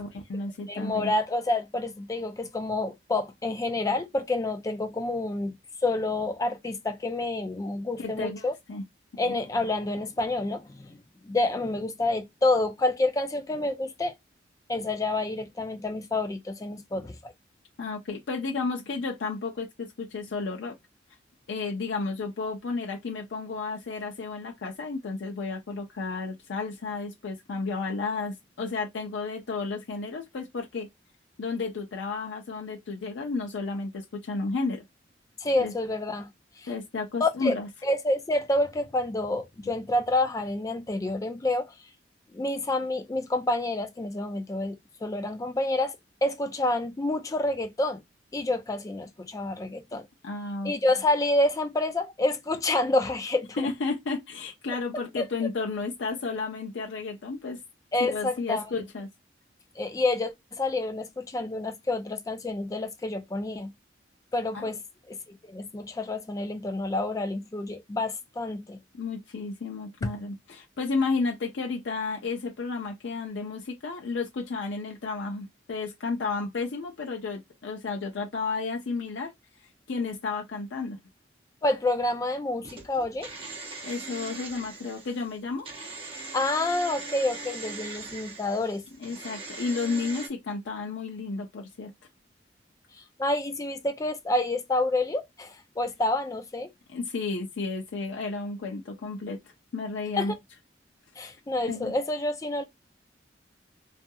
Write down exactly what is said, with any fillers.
Bueno, no sé Eh, también. Morat, o sea, por eso te digo que es como pop en general, porque no tengo como un solo artista que me Que guste te mucho guste. en, e- hablando en español, ¿no? De- a mí me gusta de todo, cualquier canción que me guste, esa ya va directamente a mis favoritos en Spotify. Ah, ok. Pues digamos que yo tampoco es que escuche solo rock. Eh, digamos, yo puedo poner aquí, me pongo a hacer aseo en la casa, entonces voy a colocar salsa, después cambio a baladas, o sea, tengo de todos los géneros, pues porque donde tú trabajas o donde tú llegas, no solamente escuchan un género, Sí, eso entonces es verdad. entonces te Oye, acostumbras. eso es cierto porque cuando yo entré a trabajar en mi anterior empleo, mis, ami- mis compañeras, que en ese momento eh, solo eran compañeras, escuchaban mucho reggaetón y yo casi no escuchaba reggaetón. Ah, Y yo ok. salí de esa empresa escuchando reggaetón. Claro, porque tu entorno está solamente a reggaetón, pues sí o sí Exactamente. escuchas. Eh, Y ellos salieron escuchando unas que otras canciones de las que yo ponía. Pero Ah, pues sí, tienes mucha razón, el entorno laboral influye bastante. muchísimo, claro. Pues imagínate que ahorita ese programa que dan de música lo escuchaban en el trabajo. Entonces cantaban pésimo, pero yo, o sea, yo trataba de asimilar quién estaba cantando. ¿Cuál programa de música, oye? Eso se llama, creo que yo me llamo. Ah, ok, ok, los de los imitadores. Exacto. Y los niños sí cantaban muy lindo, por cierto. Ay, ¿y si viste que es- ahí está Aurelio? O estaba, no sé. Sí, sí, ese era un cuento completo. Me reía mucho. No, eso, eso yo sí no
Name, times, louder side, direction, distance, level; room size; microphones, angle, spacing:
voice 1, 0.0-1.1 8.0-8.9 9.3-9.4 17.8-20.7 21.5-30.9 31.4-34.8 35.6-35.7 36.7-37.7 50.2-50.7 53.6-57.6 58.0-59.1 64.5-64.7 68.9-79.3 79.9-81.0 83.8-85.7 89.0-91.9 96.9-99.4 99.7-100.3 101.7-101.9, left 4 dB, 85° left, 0.5 m, -32 dB
voice 2, 0.7-5.6 5.8-8.5 9.2-11.0 11.2-14.1 14.7-17.3 35.4-36.3 37.2-37.5 37.8-41.7 42.3-46.0 46.2-48.0 48.3-50.1 50.6-53.6 55.2-55.3 57.9-58.7 59.8-63.7 64.3-64.8 65.1-68.8 70.0-70.1 81.6-83.3 86.3-88.8 93.2-96.7 100.2-100.3 101.2-102.6, left 2 dB, 20° left, 0.3 m, -28 dB
sound 1, 82.6-90.3, right 3 dB, 30° right, 0.7 m, -40 dB
2.7 x 2.4 x 2.2 m
head